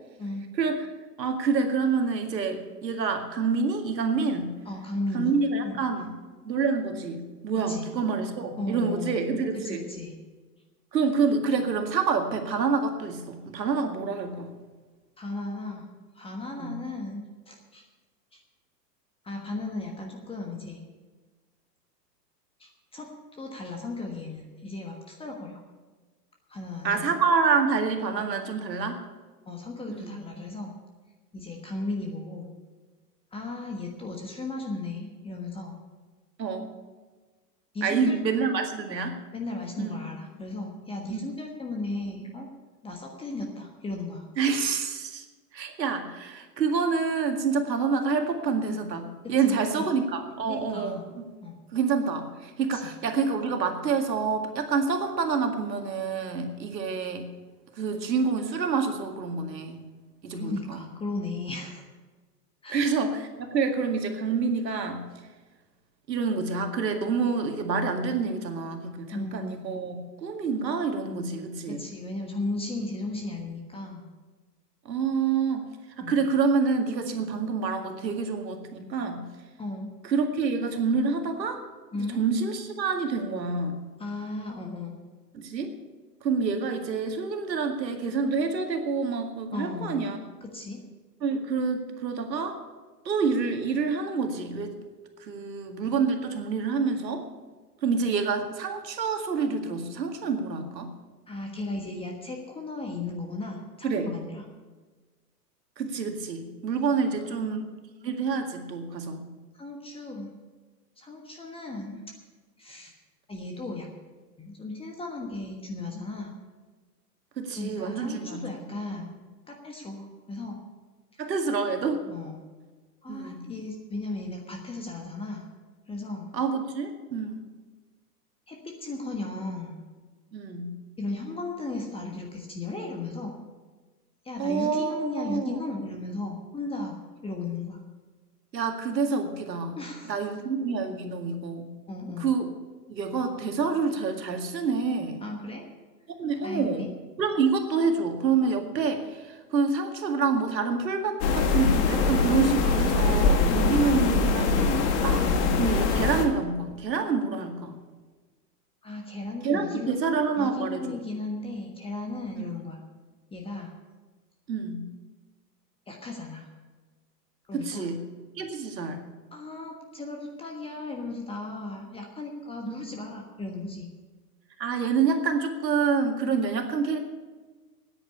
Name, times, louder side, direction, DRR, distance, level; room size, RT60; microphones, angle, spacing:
voice 1, 1.2-4.5 5.1-6.1 6.5-9.8 10.9-14.5 16.5-16.8 26.8-29.0 29.9-30.1 36.4-36.7 37.8-39.2 39.8-40.0 41.1-41.2 44.4-45.3 45.5-51.3 51.7-57.3 57.8-59.8 60.2-60.9 62.7-65.0 66.1-71.8 74.9-75.7 76.0-79.2 80.0-81.6 82.1-83.8 85.3-85.7 86.2-90.2 91.2-92.6 93.1-94.8 95.2-97.3 97.8-100.9 103.8-104.1 105.8-107.6 108.0-109.2 117.4-118.4 121.2-122.0 123.1-123.4 126.3-127.4 130.3-130.7 134.4-135.6 138.5-139.8 140.1-141.7 142.2-142.5 142.9-145.2 146.2-146.9 147.2-155.2 155.6-157.7 159.4-161.0 162.4-162.5 164.5-164.8 167.5-168.0 168.4-169.0 172.7-172.8 174.6-177.0, right 5 dB, 80° right, 5 dB, 2.1 m, -27 dB
voice 2, 4.6-5.3 5.6-6.1 7.7-7.9 8.6-9.2 9.5-10.1 15.2-17.8 18.3-18.4 19.2-20.8 22.6-25.6 26.5-27.1 29.5-30.7 31.3-32.5 33.3-35.8 37.7-38.2 39.3-42.5 42.8-44.2 49.2-49.9 50.5-51.1 51.4-51.6 52.7-52.9 60.3-61.8 62.6-62.9 69.1-69.5 71.7-74.0 76.0-76.2 79.6-79.9 81.9-82.2 84.0-85.0 89.5-90.1 90.5-90.8 101.3-104.4 106.9-107.6 109.5-110.3 111.0-112.1 112.6-112.9 113.3-113.9 114.4-116.4 117.6-119.2 119.5-120.6 121.1-121.2 122.1-122.4 123.0-125.5 125.9-126.3 128.5-129.8 131.0-133.4 134.2-137.8 139.8-140.1 141.9-142.3 145.2-145.7 146.4-146.9 153.6-154.1 158.8-160.0 160.4-162.8 163.3-163.7 165.9-166.5 167.5-167.9 169.3-173.9, left 2 dB, 10° left, 2 dB, 1.3 m, -36 dB
sound 1, 151.2-156.3, left 4 dB, 45° left, 1.8 m, -23 dB
9.8 x 8.8 x 9.9 m, 1.3 s
hypercardioid pair, 125°, 50 cm